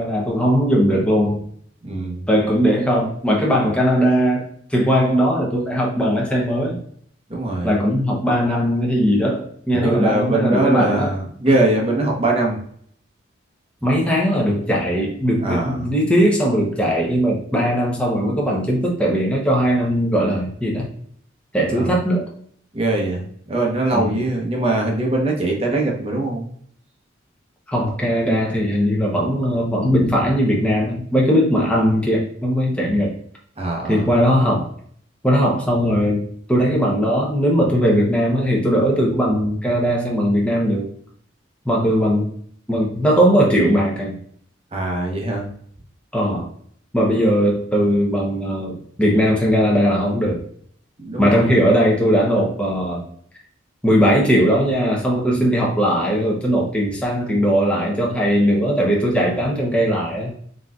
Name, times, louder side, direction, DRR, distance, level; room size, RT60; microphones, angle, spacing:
voice 1, 0.0-1.4 2.3-6.8 7.6-11.1 11.5-11.6 13.8-20.9 21.5-22.3 23.9-24.2 27.7-33.1 33.9-34.7 35.2-40.9 41.6-42.3 42.7-44.1 46.1-46.5 46.9-50.4 51.2-53.0 53.8-60.3, equal, 5° left, -3 dB, 0.8 m, -19 dB
voice 2, 1.8-2.3 7.3-7.7 9.7-12.6 15.4-15.9 21.7-21.9 22.7-26.5 33.6-34.1 44.7-45.5 51.0-51.5, right 2 dB, 30° right, 0 dB, 0.9 m, -22 dB
4.1 x 4.0 x 2.4 m, 0.62 s
head